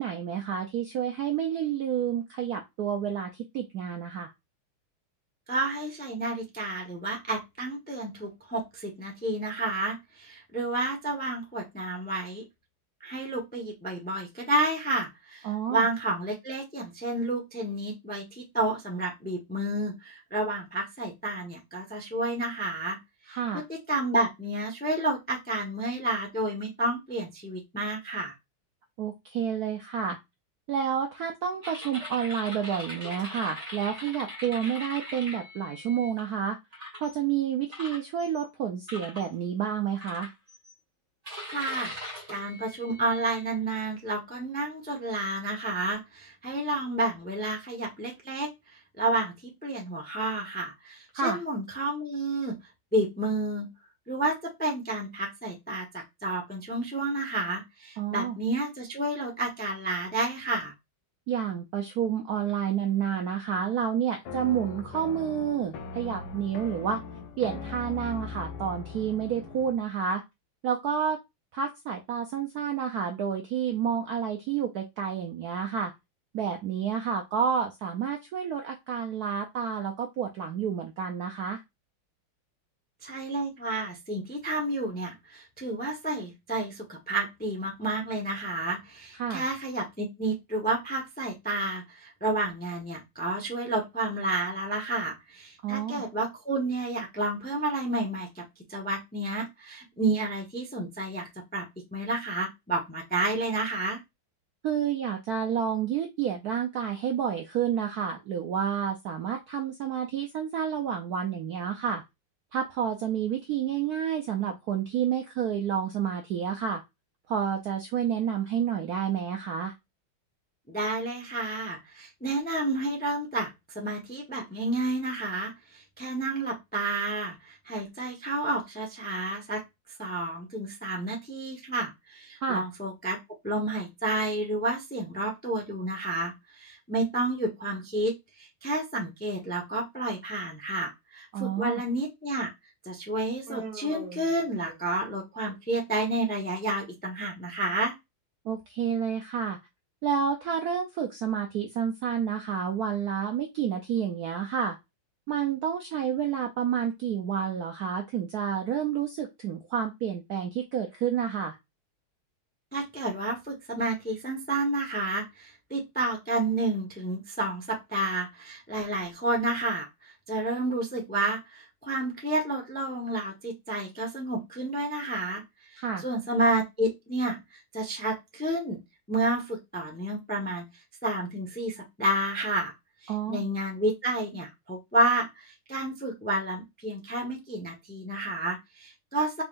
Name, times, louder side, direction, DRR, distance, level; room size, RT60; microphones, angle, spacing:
voice 1, 0.0-4.3 15.4-15.9 23.3-23.6 29.0-30.2 30.7-36.6 37.0-40.3 51.1-51.4 58.0-58.4 61.3-67.0 67.4-70.2 70.6-71.2 71.5-75.9 76.3-81.6 89.2-89.4 95.6-96.0 104.6-112.0 112.5-116.8 117.3-119.7 132.4-132.6 141.3-141.8 148.4-149.6 150.0-154.8 155.3-161.6 175.8-176.0 183.1-183.5, right 8 dB, 75° right, 3 dB, 0.9 m, -29 dB
voice 2, 5.5-12.4 13.0-23.0 23.3-28.3 41.5-41.9 42.3-52.6 52.9-53.7 54.1-60.7 83.0-104.0 120.7-123.5 123.7-129.6 130.0-133.2 133.4-142.5 142.8-147.9 162.7-175.4 175.7-178.8 179.1-180.7 181.0-182.7 183.0-189.4, right 2 dB, 10° left, 1 dB, 0.4 m, -30 dB
sound 1, 31.6-36.2 36.7-37.1 37.7-38.4 38.9-39.3 40.0-40.7 41.2-43.6, left 1 dB, 25° right, 1.1 m, -41 dB
sound 2, 64.2-69.8, left 5 dB, 65° left, 1.2 m, -40 dB
Human voice, 143.5-145.2, right 4 dB, 45° right, 1.6 m, -42 dB
4.4 x 3.6 x 2.5 m, 0.20 s
omnidirectional pair, 2.3 m